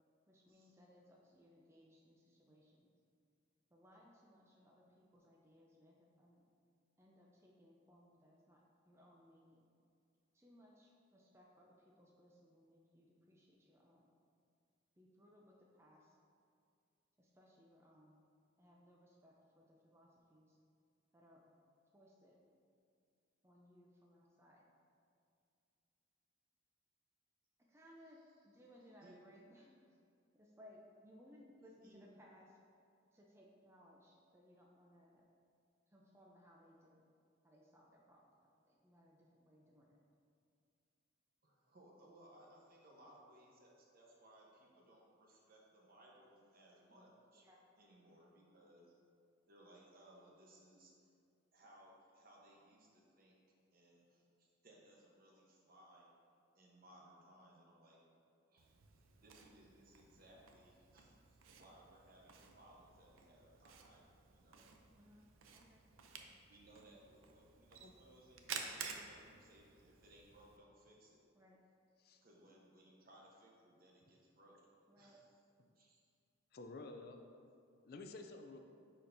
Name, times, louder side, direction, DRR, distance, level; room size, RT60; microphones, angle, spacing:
voice 1, 0.3-2.9 3.7-6.4 7.0-9.7 10.3-14.1 15.0-16.1 17.2-18.2 18.6-20.6 21.1-21.4 21.9-22.4 23.4-24.7 27.7-29.8 30.3-32.6 33.1-35.3 35.9-37.1 37.4-38.3 38.7-40.0 46.9-47.6 64.9-65.8 71.3-71.6 74.9-75.2, equal, 15° right, -2 dB, 0.5 m, -65 dB
voice 2, 31.8-32.2 41.4-47.4 47.8-48.9 49.5-50.9 51.5-53.4 53.7-56.1 56.5-58.0 58.5-64.7 66.5-71.2 72.2-74.6 75.0-75.3 75.7-76.0, right 1 dB, 45° right, -2 dB, 1.0 m, -64 dB
Camera, 58.6-70.6, right 6 dB, 90° right, 0.6 m, -53 dB
voice 3, 76.5-77.2 77.8-78.6, left 3 dB, 50° left, 5 dB, 0.4 m, -51 dB
9.9 x 4.3 x 2.7 m, 2.4 s
head